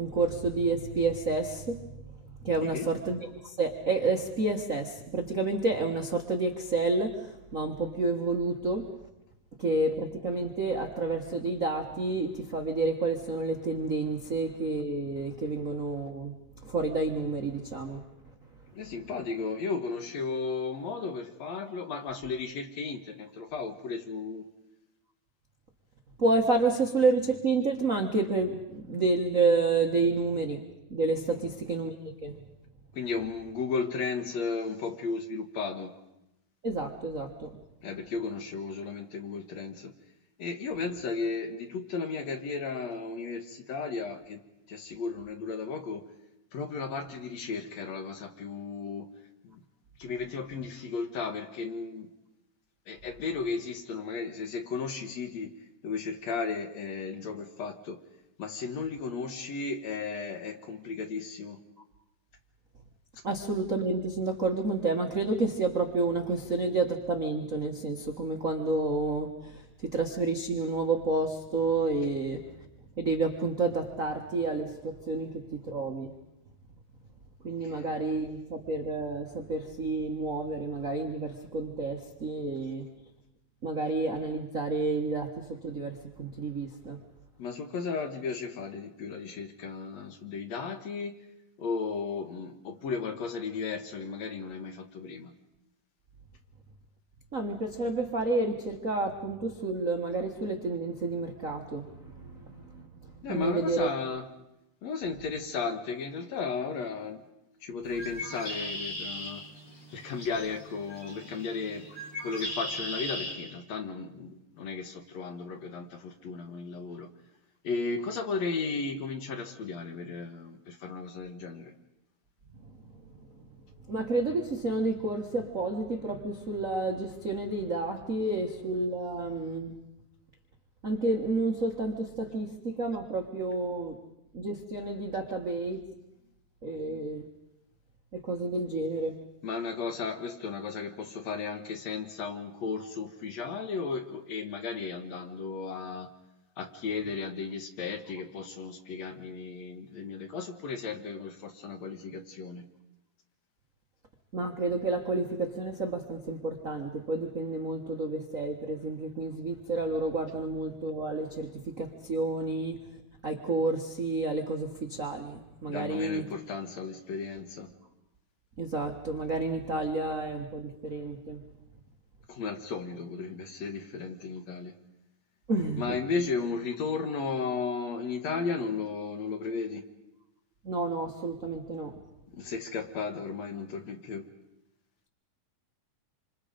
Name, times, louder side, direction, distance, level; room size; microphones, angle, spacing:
voice 1, 0.0-8.9 9.6-18.0 26.2-30.6 30.9-31.9 32.2-32.4 36.6-37.5 63.2-72.7 72.9-76.1 77.4-82.9 83.6-87.0 97.3-103.9 122.6-123.0 123.4-123.5 123.9-129.8 130.8-134.0 134.3-135.8 136.6-137.3 138.1-139.2 154.3-166.3 168.6-171.4 175.5-176.0 180.6-181.9, right 3 dB, 45° right, 1.0 m, -30 dB
voice 2, 2.6-2.9 18.7-24.5 31.3-31.4 32.9-35.9 37.8-39.9 40.4-44.4 44.7-46.0 46.5-49.1 49.4-49.6 50.0-52.1 52.9-55.5 55.8-58.0 58.4-61.6 77.6-77.8 87.4-91.2 91.6-95.3 103.2-104.3 104.8-107.3 107.6-109.5 109.9-111.9 112.2-117.1 117.6-121.7 139.4-146.1 146.6-152.7 165.7-167.7 172.3-174.8 175.8-179.8 182.3-184.3, left 4 dB, 60° left, 2.3 m, -35 dB
Bird, 107.8-113.3, left 1 dB, 45° left, 6.6 m, -38 dB
27.5 x 26.5 x 5.1 m
omnidirectional pair, 3.7 m